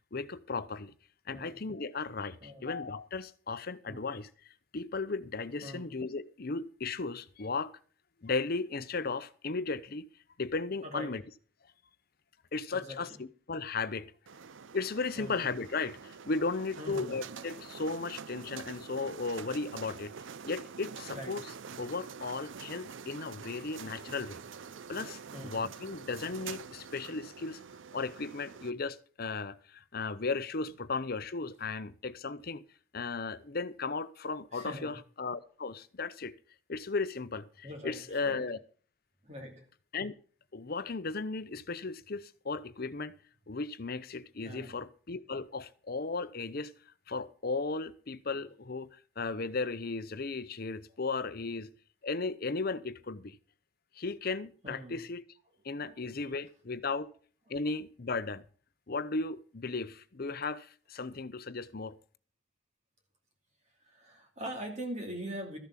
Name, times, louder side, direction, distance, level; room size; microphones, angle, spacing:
voice 1, 0.1-0.9 1.3-7.7 8.2-10.1 10.4-11.2 12.5-14.1 14.7-20.1 20.4-21.4 21.8-24.4 24.9-27.6 27.9-32.6 32.9-36.3 36.7-38.6 39.9-40.1 40.5-43.2 43.5-46.7 47.1-51.7 52.0-53.4 53.9-55.2 55.6-57.1 57.5-58.4 58.9-62.0, left 3 dB, 45° left, 0.7 m, -36 dB
voice 2, 12.7-13.2 15.2-15.4 16.6-17.2 21.1-21.3 25.3-25.6 34.5-34.9 37.6-38.4 39.2-39.6 44.4-44.7 48.3-48.4 54.6-55.0 55.8-56.0 56.9-57.0 57.5-57.6 63.8-65.6, equal, 35° right, 2.5 m, -42 dB
sound 1, 14.3-28.7, right 6 dB, 65° right, 0.6 m, -46 dB
14.0 x 7.2 x 7.4 m
head